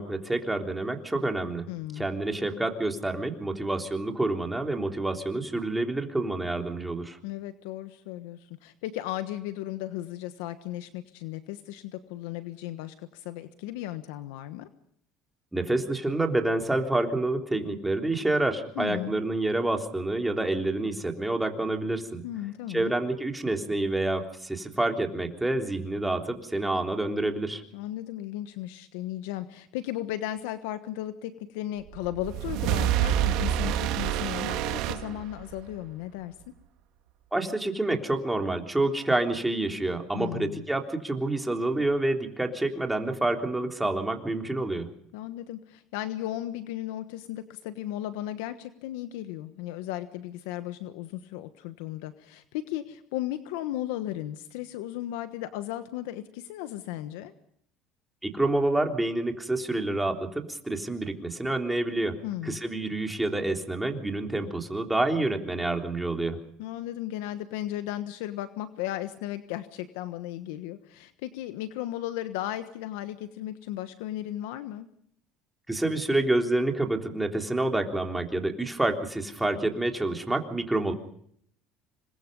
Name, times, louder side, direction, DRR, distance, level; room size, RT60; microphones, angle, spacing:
voice 1, 0.0-1.7 2.0-7.2 15.5-22.3 22.7-27.6 37.3-44.9 58.2-62.2 62.4-66.4 75.7-80.9, right 2 dB, 10° right, 4 dB, 3.4 m, -28 dB
voice 2, 1.7-2.1 7.2-14.7 18.8-19.2 22.2-22.9 27.7-36.3 40.1-40.7 45.1-57.3 62.2-62.6 66.6-74.9, left 13 dB, 85° left, 11 dB, 1.2 m, -35 dB
sound 1, 31.9-35.7, right 11 dB, 70° right, 1.8 m, -27 dB
26.5 x 21.5 x 5.4 m, 0.66 s
supercardioid pair, 100°, 0 cm